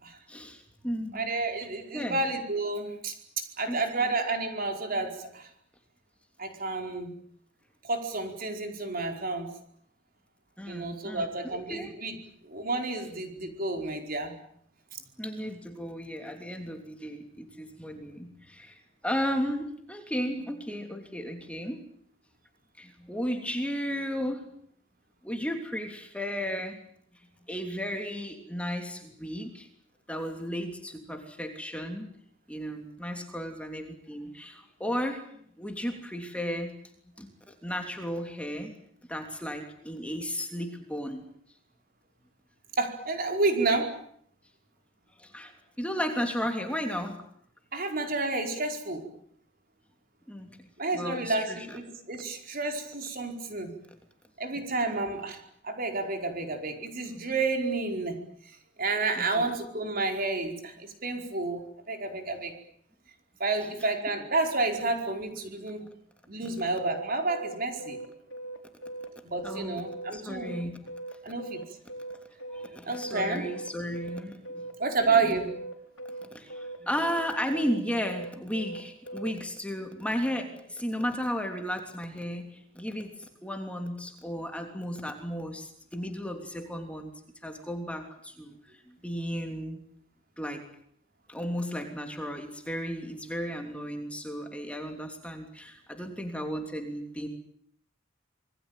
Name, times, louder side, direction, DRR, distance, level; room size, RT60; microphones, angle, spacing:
voice 1, 0.3-1.2 1.9-2.2 3.7-4.1 5.0-5.1 10.6-11.9 15.2-21.8 22.8-24.4 25.2-26.8 27.5-29.7 30.1-32.1 32.5-35.2 35.6-36.7 37.2-37.3 37.6-38.7 39.1-41.3 45.2-45.5 45.8-47.2 50.3-50.5 50.9-51.8 59.2-59.5 66.4-66.6 69.4-69.8 70.1-70.8 72.5-74.6 75.1-75.4 76.3-83.1 83.4-87.1 87.4-88.6 88.9-89.8 90.4-90.6 91.3-97.3, equal, 5° left, 4 dB, 3.1 m, -34 dB
voice 2, 1.1-5.5 6.4-7.1 7.8-9.5 10.7-12.1 12.4-14.3 14.9-15.0 42.8-43.9 47.7-49.0 50.8-53.7 54.4-58.2 58.8-62.5 63.4-65.8 66.3-68.0 69.2-70.5 71.2-71.6 72.8-73.5 74.8-75.5, right 3 dB, 50° right, 5 dB, 4.9 m, -30 dB
sound 1, 66.8-79.4, right 1 dB, 65° left, 4.7 m, -40 dB
27.0 x 21.0 x 9.1 m, 0.67 s
head